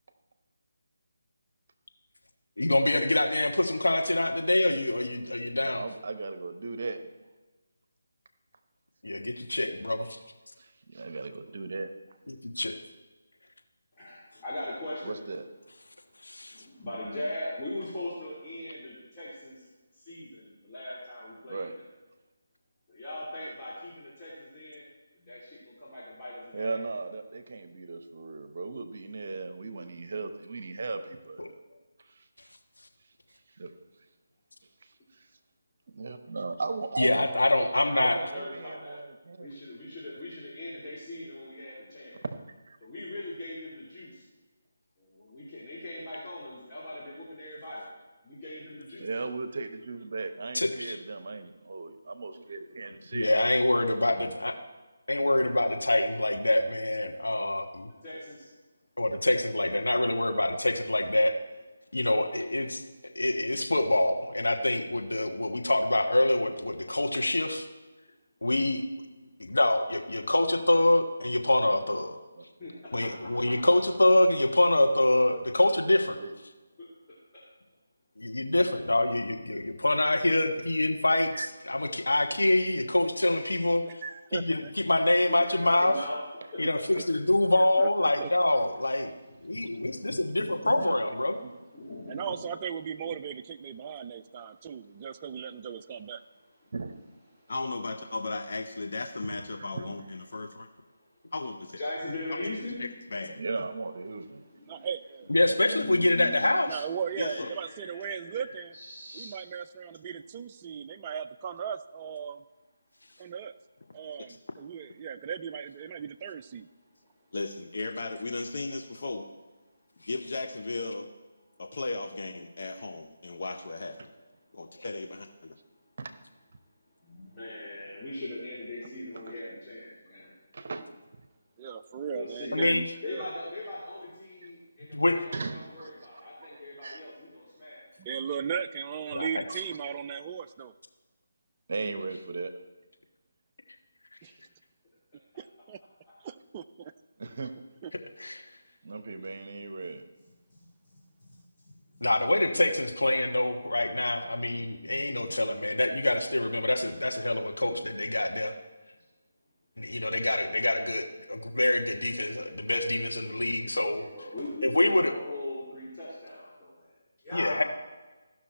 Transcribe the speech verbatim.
You gonna be able to get out there and put some content out today, or you, or you, are you down? I gotta go do that. Yeah, get your check, brother. Yeah, I gotta go do that. Get your check. I got a question. What's that? About the Jazz, we were supposed to end the Texans season the last time we played. Right. So y'all think by keeping the Texans in, that shit gonna come back and bite us? Hell no, that, they can't beat us for real, bro. We'll be in there and we wouldn't even help. We didn't have people. Yep. Yeah, no, I won't. Yeah, I, I don't. I'm not. We should have. We should have. We should have ended their season when we had the chance. But we really gave them the juice. When we came, they came back on us. Nobody been whooping everybody. We gave them the juice. Yeah, we'll take the juice back. I ain't scared of them. I ain't. Oh, I'm more scared of Kansas City. Yeah, I ain't worried about the. I ain't worried about the Titans like that, man. Um, the Texans. Or the Texans like that. Not really worried about the Texans like that. You know, it, it's. It's football, and I think with the what we talked about earlier with, with the culture shifts, we no your, your coach a thug and your punter a thug. When when you coach a thug and your punter a thug, the culture different. You're different, dog. You you, you punter out here, he in fights. I'm a I kill you. Your coach telling people keep my name out your mouth. You know, fix the Duval, like y'all, like we, we, this is a different program, bro. And also, I think we'll be motivated to kick their behind next time, too, just because we let them jokers come back. I don't know about y'all, but I actually, that's the matchup I want in the first round. I want to say Jacksonville and Houston? Yeah, I want the Houston. Nah, hey, yeah, especially if we get it at the house. Nah, well, yeah, yeah. If I say the way it's looking, we might mess around to be the two seed. They might have to come to us. Uh, come to us. Um, we, yeah, because they might, they might be the third seed. Listen, everybody, we done seen this before. Give Jacksonville a playoff game at home and watch what happens. Gonna tear they behind us. Man, we should have ended their season when we had a chance, man. Yeah, for real, man. They're about the only team in the world I'm worried about. I think everybody else, we gonna smash. Then Lil Nut can only lead the team out on that horse, though. They ain't ready for that. Them people ain't even ready. Nah, the way the Texans playing though right now, I mean, ain't no telling, man. That you got to still remember that's a that's a hell of a coach that they got there. You know, they got a, they got a good, a very good defense, the best defense in the league. So if we would have, yeah,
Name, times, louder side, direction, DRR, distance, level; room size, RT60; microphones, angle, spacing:
voice 1, 2.6-5.8 9.0-10.2 12.3-12.8 16.2-16.6 31.4-31.5 37.0-38.2 50.5-51.0 53.1-54.6 55.1-57.9 59.0-61.4 61.9-67.6 68.4-68.8 69.1-72.2 72.9-76.2 78.2-83.8 84.3-86.0 86.6-89.1 89.4-91.4 105.3-106.8 132.5-132.8 134.9-135.2 139.1-139.4 148.2-148.5 152.0-158.5 159.8-164.0 164.6-165.1 167.3-167.6, left 1 dB, 80° left, 4 dB, 1.3 m, -26 dB
voice 2, 5.6-7.1 10.6-11.9 15.0-15.4 21.5-21.7 26.5-31.6 32.0-32.5 33.6-33.7 34.8-35.3 35.9-37.3 37.9-39.5 42.1-42.8 49.0-53.3 66.8-67.2 72.4-72.5 75.8-76.3 81.3-81.5 90.8-91.1 91.4-91.5 96.7-96.9 99.2-99.9 103.4-104.4 126.0-126.1 129.1-129.3 130.5-130.8 135.3-135.9 136.4-137.0 141.7-142.5 147.2-147.5 148.8-150.1, right 3 dB, 55° right, 9 dB, 0.9 m, -37 dB
voice 3, 14.0-15.1 16.4-19.7 19.9-21.7 22.9-24.9 25.2-26.9 37.1-39.0 39.4-42.2 42.8-44.2 45.0-47.8 48.2-49.1 57.9-58.5 72.6-72.9 73.2-73.5 83.2-83.5 85.3-86.2 86.5-86.6 89.5-90.7 91.4-92.5 93.0-93.1 94.0-94.1 96.7-96.8 97.3-97.5 101.8-102.8 104.5-104.8 105.4-106.4 107.2-109.3 127.0-130.3 132.0-132.6 133.0-137.9 144.2-144.4 149.8-149.9 150.5-152.1 154.8-155.3 164.0-166.9 167.2-167.6, left 1 dB, 25° left, -10 dB, 2.8 m, -40 dB
voice 4, 83.9-84.7 86.6-87.0 87.8-88.3 89.1-89.2 92.1-96.2 104.7-105.3 106.7-108.7 109.1-112.4 113.2-113.5 113.9-116.7 131.6-133.3 138.0-140.7 144.2-144.3 145.4-145.8 146.2-146.9 147.8-147.9, right 7 dB, 25° right, 8 dB, 0.4 m, -37 dB
voice 5, 97.5-100.7 101.3-101.8 102.8-103.4 107.2-107.5 114.3-114.4 117.3-119.2 120.1-121.1 121.6-124.1 124.5-125.5, left 3 dB, 55° left, 4 dB, 0.9 m, -36 dB
15.5 x 6.1 x 4.3 m, 1.2 s
figure-of-eight pair, 155°, 0 cm